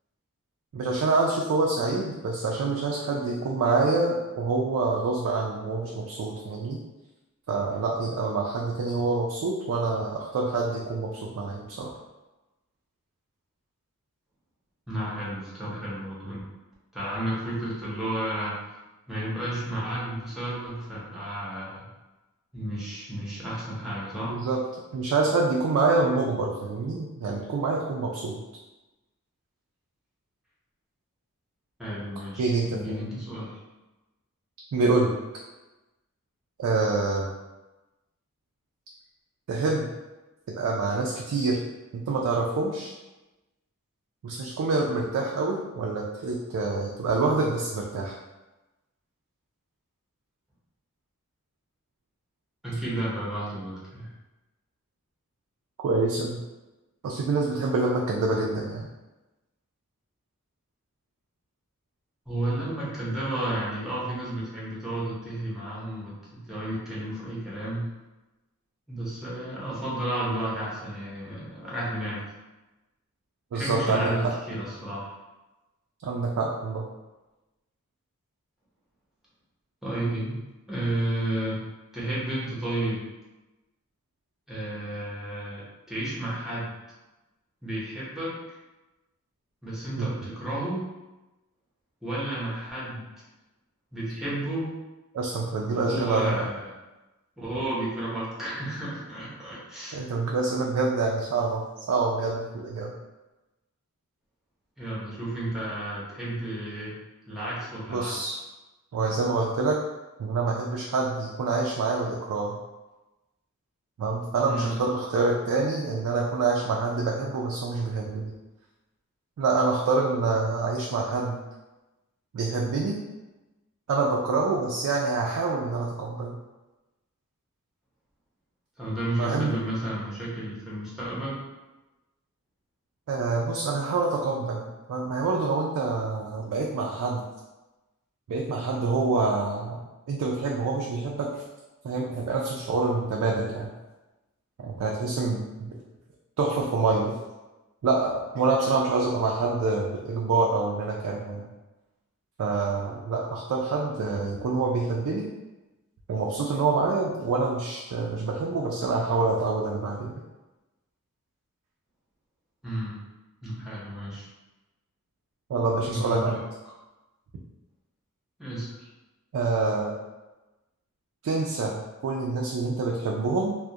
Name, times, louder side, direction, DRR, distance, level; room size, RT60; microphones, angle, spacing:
voice 1, 0.7-6.8 7.5-11.9 24.3-24.6 24.9-28.4 32.4-33.0 34.7-35.2 36.6-37.3 39.5-39.9 40.5-41.6 41.9-42.9 44.2-48.2 55.8-56.4 57.0-58.9 73.5-74.1 76.0-76.9 90.0-90.1 95.1-96.5 99.9-102.9 107.9-108.4 108.9-109.8 110.2-112.6 114.0-118.3 119.4-121.4 122.3-123.0 123.9-126.4 129.2-129.5 133.1-137.2 138.3-139.8 140.1-141.3 141.8-143.7 144.6-145.7 146.4-147.1 147.8-151.5 152.4-155.3 156.1-160.1 165.5-166.4 169.3-170.0 171.2-173.5, right 3 dB, 75° right, -2 dB, 0.3 m, -26 dB
voice 2, 14.9-16.4 16.9-18.6 19.1-21.9 22.5-24.4 31.8-33.6 52.6-54.1 62.3-67.9 68.9-72.2 73.5-75.1 79.8-80.4 80.7-81.6 81.9-83.0 84.5-85.6 85.9-86.7 87.6-88.3 89.6-90.9 92.0-93.1 93.9-94.8 95.7-96.7 97.4-100.1 104.8-106.9 107.3-108.1 114.5-114.7 128.8-131.3 162.6-163.0 163.4-164.3 165.9-166.4 168.4-168.9, right 1 dB, ahead, -8 dB, 0.7 m, -32 dB
2.3 x 2.0 x 2.7 m, 1.1 s
head